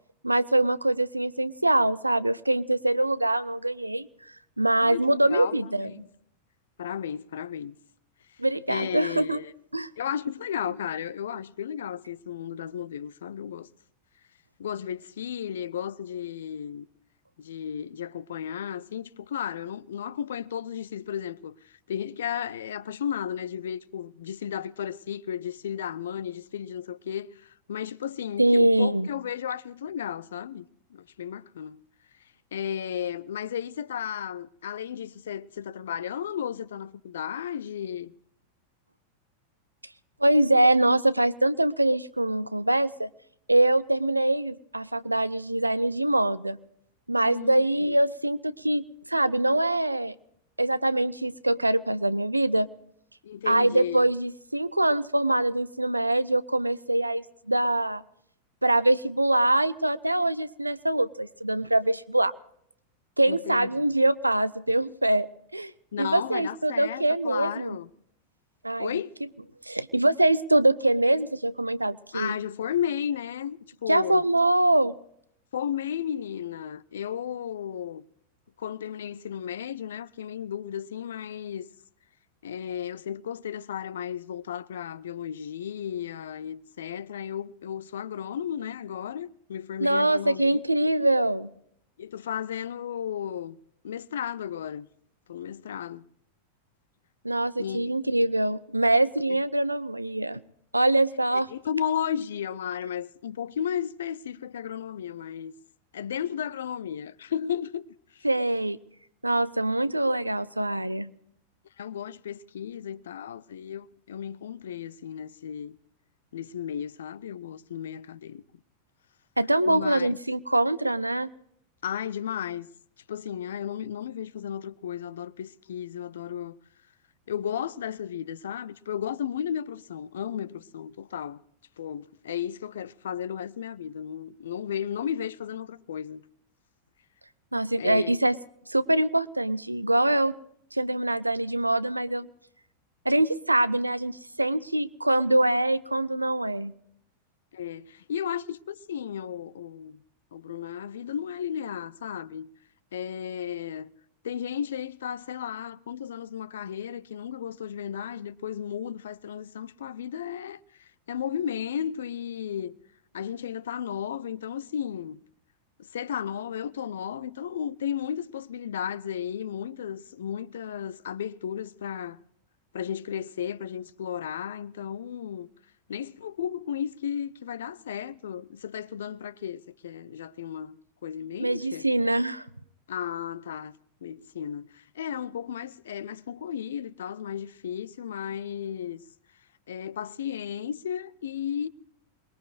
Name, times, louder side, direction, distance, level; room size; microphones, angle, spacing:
voice 1, 0.2-4.1 4.6-5.9 8.4-9.4 9.7-9.9 28.4-29.1 40.2-43.1 43.5-46.6 47.1-50.1 50.6-52.7 53.5-58.0 58.6-62.3 63.2-65.3 65.5-65.7 66.0-67.8 68.6-69.0 69.7-72.3 73.9-74.9 89.8-91.5 97.2-100.4 100.7-101.5 108.2-108.8 109.2-111.1 119.4-121.3 137.5-138.3 138.7-140.3 140.7-142.3 143.1-146.7 181.4-182.4, right 1 dB, 85° right, 0.5 m, -24 dB
voice 2, 4.7-6.1 6.8-7.8 8.7-9.5 10.0-13.7 14.6-16.9 17.4-31.8 32.5-38.1 47.1-48.0 53.2-54.0 63.3-64.0 65.9-67.9 68.8-69.1 72.1-74.2 75.5-78.1 78.6-81.7 82.4-90.6 92.0-93.6 93.8-94.9 95.3-96.0 97.6-97.9 99.3-99.4 101.3-105.6 105.9-108.3 111.8-115.8 116.3-118.4 119.7-120.2 121.8-122.7 123.1-126.6 127.3-131.4 131.8-136.2 137.8-138.2 147.5-150.0 150.3-152.5 152.9-153.9 154.2-162.8 163.1-165.2 165.8-172.2 172.7-175.5 175.9-180.8 181.0-181.8 182.9-189.0 189.7-191.7, left 9 dB, 65° left, 0.5 m, -34 dB
28.0 x 21.0 x 2.5 m
figure-of-eight pair, 90°, 0 cm